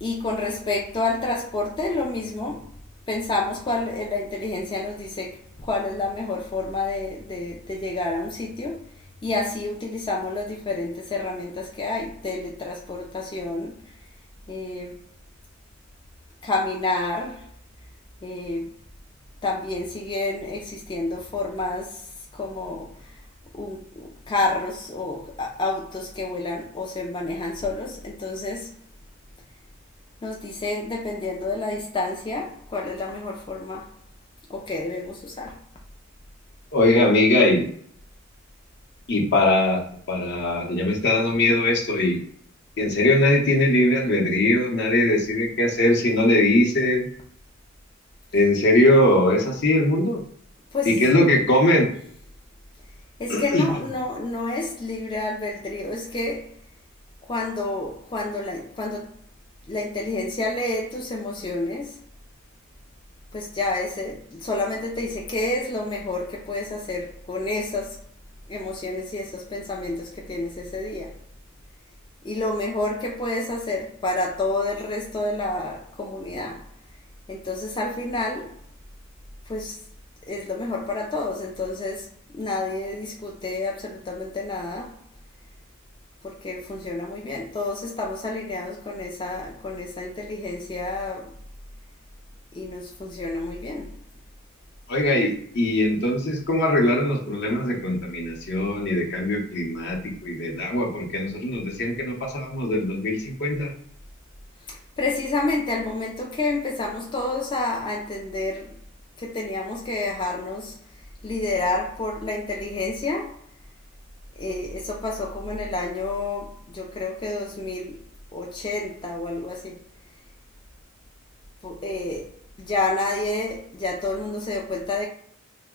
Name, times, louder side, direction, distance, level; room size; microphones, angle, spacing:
voice 1, 0.0-2.7 3.1-14.0 14.5-15.0 16.4-17.5 18.2-18.8 19.4-23.2 23.5-28.7 30.2-33.9 34.5-35.6 50.7-51.0 53.2-56.5 57.3-59.1 59.7-62.0 63.3-68.0 68.5-71.2 72.2-76.7 77.3-78.6 79.5-79.8 80.3-85.0 86.2-91.4 92.5-94.0 104.7-108.7 109.2-110.8 111.2-113.4 114.4-118.0 118.3-119.8 121.6-125.1, left 2 dB, 25° left, 0.3 m, -29 dB
voice 2, 36.7-37.7 39.1-39.8 40.1-42.2 42.8-47.1 48.3-50.2 50.9-51.9 53.3-53.7 94.9-103.7, left 1 dB, 55° left, 0.7 m, -21 dB
2.9 x 2.1 x 3.6 m
head